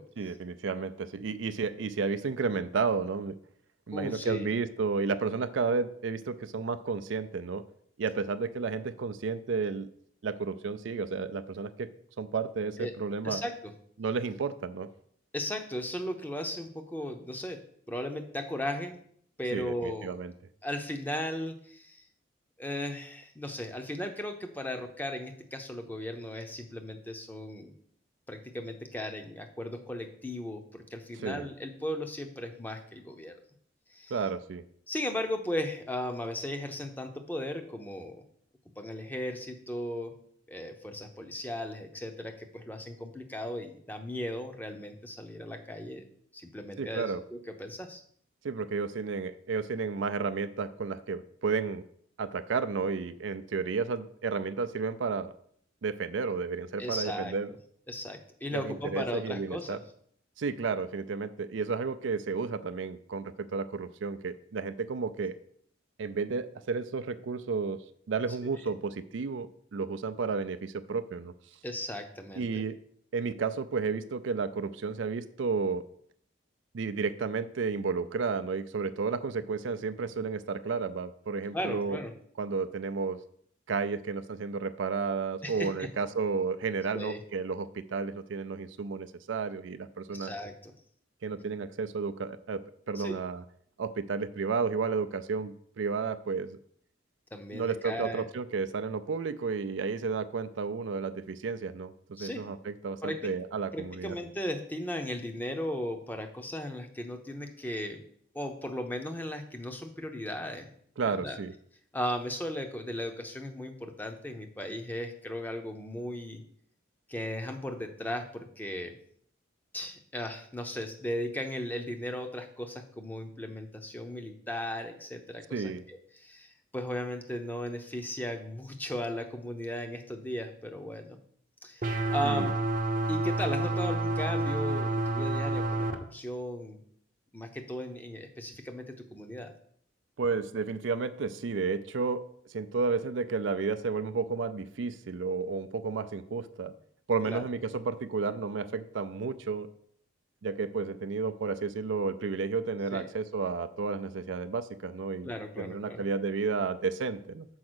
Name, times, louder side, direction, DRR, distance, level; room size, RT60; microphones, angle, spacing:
voice 1, 0.2-3.4 3.9-7.7 8.0-9.9 10.2-11.9 12.2-13.4 14.0-14.9 19.5-20.3 31.2-31.5 34.1-34.6 46.8-47.2 48.4-51.8 52.2-55.3 55.8-57.5 58.5-59.8 60.4-65.4 66.0-67.8 68.1-71.3 72.4-72.7 73.1-75.8 76.7-82.0 82.4-83.2 83.7-90.3 91.2-92.6 92.9-93.4 93.8-96.6 97.5-104.2 111.0-111.5 125.5-125.8 132.2-132.5 140.2-142.2 142.5-146.7 147.1-149.7 150.4-155.3 155.6-157.5, right 4 dB, 75° right, 11 dB, 0.4 m, -32 dB
voice 2, 3.9-4.5 12.8-12.9 13.2-13.7 15.3-19.0 19.4-20.1 20.6-22.0 22.6-27.7 28.3-33.3 33.9-34.1 34.9-38.2 38.8-40.2 40.5-46.0 46.3-47.0 47.3-48.0 56.8-57.3 57.9-59.8 71.6-72.6 81.5-82.1 85.4-85.9 86.9-87.2 90.1-90.7 92.9-93.2 97.3-98.2 102.2-102.5 103.0-103.3 103.7-108.0 108.3-110.7 111.0-111.4 111.9-116.4 117.1-119.0 119.7-131.2 131.6-132.5 133.1-136.8 137.3-139.5 147.3-147.4 152.9-153.1 155.2-156.1, left 1 dB, 10° left, 6 dB, 0.6 m, -36 dB
sound 1, 131.8-135.9, right 2 dB, 45° right, 0.7 m, -29 dB
6.3 x 4.8 x 6.2 m, 0.65 s
head